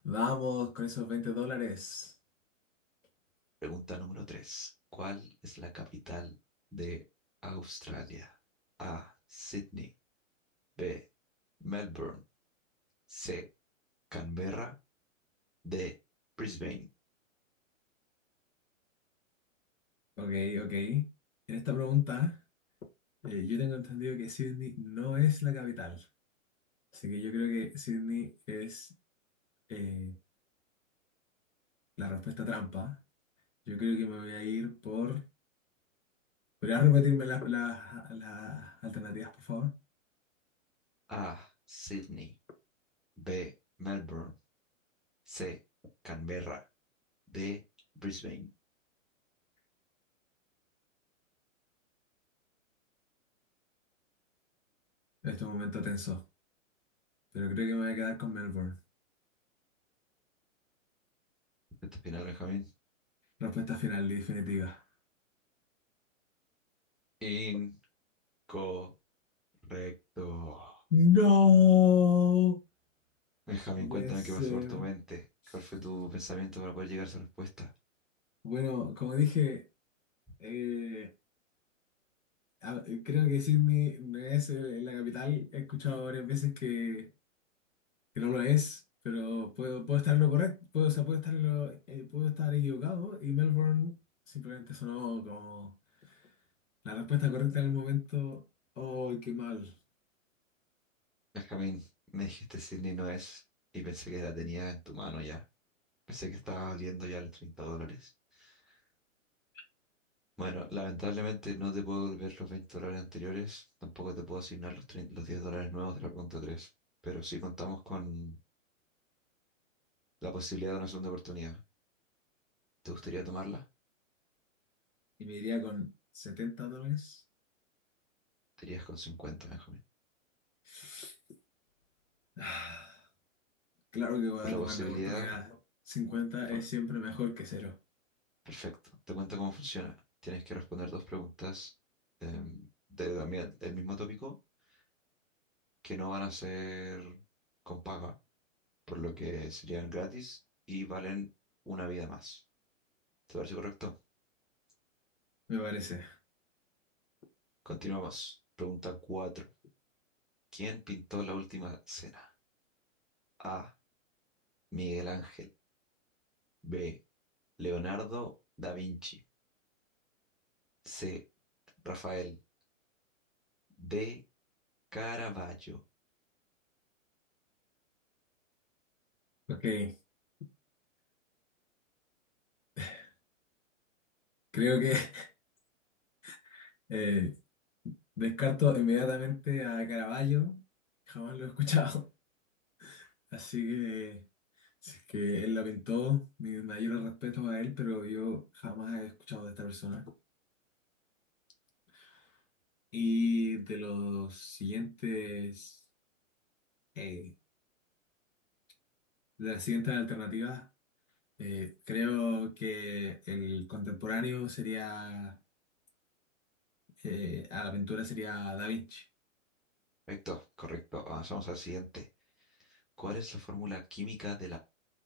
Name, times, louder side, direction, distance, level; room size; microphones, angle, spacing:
voice 1, 0.0-2.1 20.2-21.1 21.5-22.3 23.2-26.0 27.0-28.9 29.7-30.1 32.0-32.9 33.7-35.2 36.6-39.7 55.2-56.2 57.3-58.7 63.4-64.8 70.9-72.6 73.8-74.9 78.4-79.6 80.4-81.1 82.6-87.1 88.2-88.8 89.0-93.9 94.3-95.7 96.8-98.4 98.8-99.7 125.2-127.2 130.7-131.1 132.4-133.0 133.9-135.4 135.9-137.7 155.5-156.1 179.5-179.9 182.8-183.1 184.5-185.3 186.2-187.3 187.8-190.6 191.1-192.0 192.8-193.1 193.3-194.2 194.8-200.0 202.0-202.1 202.9-205.8 207.0-207.3 209.4-210.6 211.4-215.4 217.0-219.0, left 7 dB, 75° left, 1.4 m, -31 dB
voice 2, 3.6-6.3 6.7-7.0 7.4-8.3 8.8-9.9 10.8-11.0 11.6-12.1 13.1-13.4 14.1-14.7 15.6-15.9 16.4-16.9 41.1-42.3 43.2-43.5 43.8-44.3 45.3-45.6 46.0-46.6 47.3-47.6 48.0-48.5 62.0-62.7 67.2-67.8 68.5-68.9 69.7-70.8 73.5-77.7 101.3-101.9 102.1-103.4 103.7-105.4 106.1-108.8 110.4-116.7 117.0-118.4 120.2-121.6 122.8-123.6 128.6-129.8 134.4-135.4 136.5-136.6 138.5-138.7 139.1-139.9 140.2-141.7 142.2-142.7 143.0-144.3 145.8-147.2 147.7-148.1 148.9-150.4 150.7-151.3 151.7-152.4 153.3-153.9 157.6-159.4 160.5-162.3 163.4-163.7 164.7-165.5 166.6-167.0 167.6-168.3 168.6-169.2 170.8-171.2 171.8-172.4 173.8-174.2 174.9-175.8 220.1-222.1 222.7-224.6, left 1 dB, ahead, 0.8 m, -39 dB
3.5 x 2.1 x 3.8 m
figure-of-eight pair, 120°, 40 cm